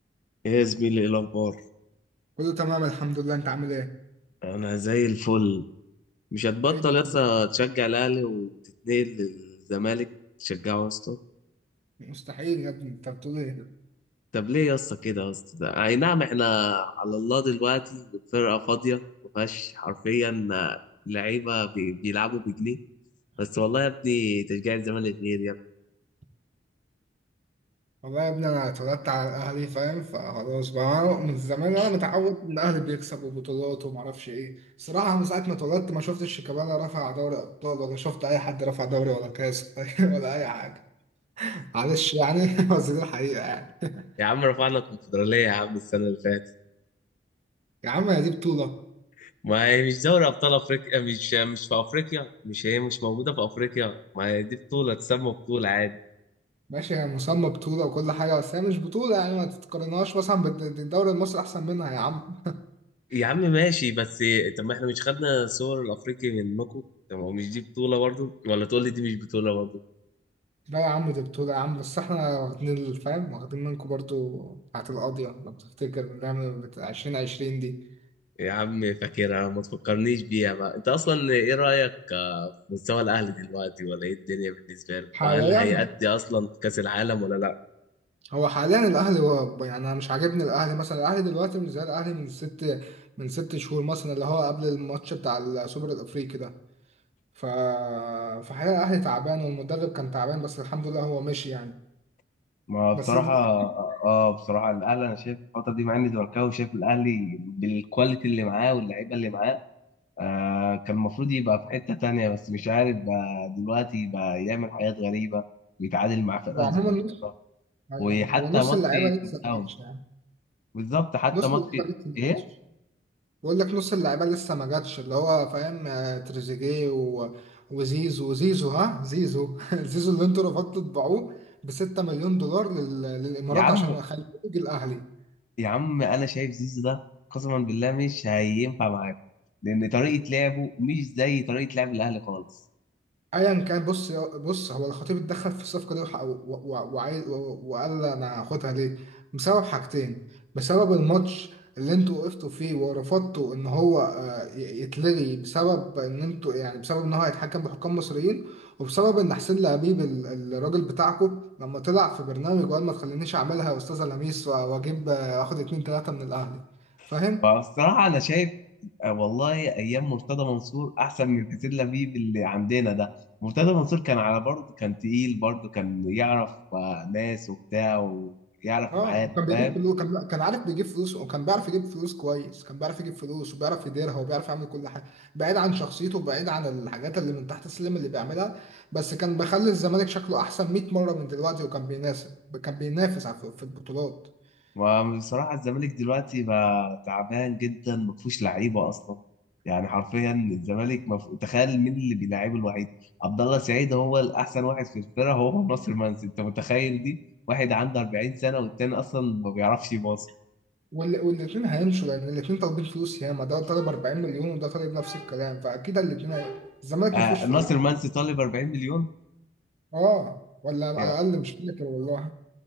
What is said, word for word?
ايه يا زميلي، ايه الاخبار؟ كله تمام الحمد لله، انت عامل ايه؟ انا زي الفل. مش ايه هتبطل الدنيا؟ لسه تشجع الاهلي وتتنقل للزمالك تشجعه يا اسطى؟ مستحيل يا ابني، انت بتقول ايه؟ طب ليه يا اسطى كده يا اسطى؟ ده- اي نعم، احنا على الله دلوقتي الفرقه فاضيه، ما فيهاش حرفيا لعيبه بي- بيلعبوا بجنيه. بس والله يا ابني تشجيع الزمالك غير يا ابني. والله يا ابني انا اتولدت على الاهلي، فاهم؟ فخلاص بقى أنا من زمان وانا متعود ان الاهلي بيكسب وبطولات وما اعرفش ايه. الصراحه من ساعه ما اتولدت ما شفتش شيكابالا رفع دوري ابطال، ولا شفت اي حد رفع دوري ولا كاس ولا اي حاجه. معلش يعني بس دي الحقيقه يعني. يا عم رفعنا الكونفدراليه يا عم السنه اللي فاتت. يا عم هي دي بطوله؟ ما هي مش دوري ابطال افريقيا، مش مش في افريقيا، مش هي مش موجوده في افريقيا، ما هي دي بطوله تسمى بطوله عادي. ماشي، هي مسمى بطوله وكل حاجه، بس هي مش بطوله يعني، ما تتقارنهاش مثلا بالدوري المصري احسن منها يا عم. يا عم ماشي، بس طب ما احنا مش خدنا صور الافريقي منكم؟ طب هو مش دي بطولة برضو، ولا تقول لي دي مش بطولة برضو؟ لا يا عم دي بطولة يا عم، بس احنا واخدين الفهم، واخدين منكم برضو بتاعت القاضية لو بتفتكر نعمل بتاع عشرين عشرين دي. يا عم فاكرها، ما تفكرنيش بيها بقى. انت اصلا ايه رأيك آه، في مستوى الاهلي دلوقتي؟ ولا ايه الدنيا بالنسبة له؟ وهل حاليا هيأدي اصلا في كأس العالم ولا لا؟ هو حاليا الاهلي هو يعني انا مش عاجبني الاهلي، مثلا الاهلي دلوقتي مش زي الاهلي من ست من ست شهور مثلا، اللي هو قبل الماتش بتاع السوبر الافريقي ده. ف فحاليا الاهلي تعبان والمدرب كان تعبان، بس الحمد لله هو مشي يعني. ما بس بصراحة اه بصراحة الأهلي أنا شايف الفترة دي، مع إني زملكاوي، شايف الأهلي بالكواليتي اللي معاه واللعيبة اللي معاه آه كان المفروض يبقى في حتة تانية، بس مش عارف بقى دلوقتي بقى يعمل حاجات غريبة ويتعادل مع هو فرقة عموما نص صغيرة. هو وحتى نص ماتش اللعيبه لسه ما سان جاتش يعني. بالظبط، حتى نص ماتش اللعيبه لسه ما ايه. جاتش. بقول لك نص اللعيبه لسه ما جاتش، اللي هو فاهم، آه، تريزيجيه و... وزيزو زيزو ها زيزو زيزو اللي انتوا رفضتوا تبيعوه ب ستة مليون دولار لل... يا للامارات عشان عم يخلوه يجي الاهلي. يا عم انا شايف زيزو ده قسما بالله مش هينفع معاكم، لان طريقه لعبه مش زي طريقه لعب الاهلي خالص. ايا كان، بص بص هو الخطيب اتدخل في الصفقه دي وح- و- و- وعايز و- وقال انا هاخدها ليه؟ بسبب حاجتين: بسبب الماتش اللي انتوا وقفتوا فيه ورفضتوا ان هو آه، ي- يتلغي، بسبب ان انتوا يعني بسبب ان هو هيتحكم بحكام مصريين، وبسبب ان حسين لبيب ال- الراجل بتاعكم لما طلع في برنامج وقال ما تخلينيش اعملها يا استاذه لميس، و- واجيب آه، اخد اتنين تلاته من الاهلي. فاهم؟ فالصراحه انا شايف آه، والله ايام مرتضى منصور احسن من حسين لبيب اللي عندنا ده. مرتضى منصور كان على برضه، كان تقيل برضه، كان يعرف آه، ناس وبتاع، ويعرف اه ميعاد، كان بيجيب فاهم. فلوس، كان كان عارف بيجيب فلوس، وكان بيعرف يجيب فلوس كويس، كان بيعرف يجيب فلوس وبيعرف يديرها وبيعرف يعمل كل حاجه، بعيد عن شخصيته وبعيد عن الحاجات اللي من تحت السلم اللي بيعملها. بس كان بيخلي الزمالك شكله احسن مية مره من دلوقتي، وكان بينافس كان بينافس على- في البطولات. وبصراحة الزمالك دلوقتي بقى تعبان جدا، ما فيهوش لعيبة أصلا. يعني حرفيا الزمالك مف... تخيل مين اللي بيلعبه الوحيد؟ عبد الله سعيد هو الأحسن واحد في الفرقة، هو ناصر منسي. أنت متخيل دي؟ واحد عنده أربعين سنة والتاني أصلا ما بيعرفش يباصي. وال- والاثنين هيمشوا لان الاثنين طالبين فلوس ياما، ده طالب اربعين مليون وده طالب نفس الكلام، فاكيد الاثنين هي... الزمالك ما فيهوش آه فلوس. ناصر منسي طالب أربعين مليون. اه ولا على يعني الاقل، مش فاكر والله.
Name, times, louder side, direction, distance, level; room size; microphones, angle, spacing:
voice 1, 0.4-1.6 4.4-5.6 6.3-8.6 8.8-10.1 10.4-11.2 14.3-18.1 18.3-19.0 19.3-20.8 21.1-22.8 23.4-25.6 31.8-31.9 41.4-41.5 44.2-46.4 49.2-55.9 63.1-66.8 67.1-69.7 78.4-87.6 102.7-109.6 110.2-115.5 115.8-117.3 118.0-119.1 119.4-119.7 120.7-121.8 122.2-122.4 133.5-134.0 135.6-137.0 137.3-139.1 139.6-142.4 167.0-167.1 167.4-168.5 169.0-173.1 173.4-178.3 178.6-179.7 194.8-199.2 199.7-202.9 203.2-207.2 207.5-210.3 217.1-219.1 221.0-221.2, left 5 dB, 45° left, 0.4 m, -26 dB
voice 2, 2.4-3.9 6.7-7.1 12.0-13.7 28.0-34.5 34.8-40.8 41.4-44.1 47.8-48.7 56.7-62.6 70.7-77.8 85.1-85.8 88.3-96.5 97.4-101.8 102.9-103.4 116.5-117.2 117.9-120.0 121.3-122.3 123.4-131.3 131.6-135.0 143.3-150.2 150.5-151.5 151.8-166.6 167.1-167.4 178.9-194.2 210.9-216.5 216.8-217.7 219.9-220.4 220.6-222.3, right 3 dB, 40° right, 0.6 m, -27 dB
sound 1, 213.7-214.6 215.0-215.6 216.3-218.0, equal, 15° left, 1.2 m, -42 dB
15.5 x 15.0 x 2.6 m
head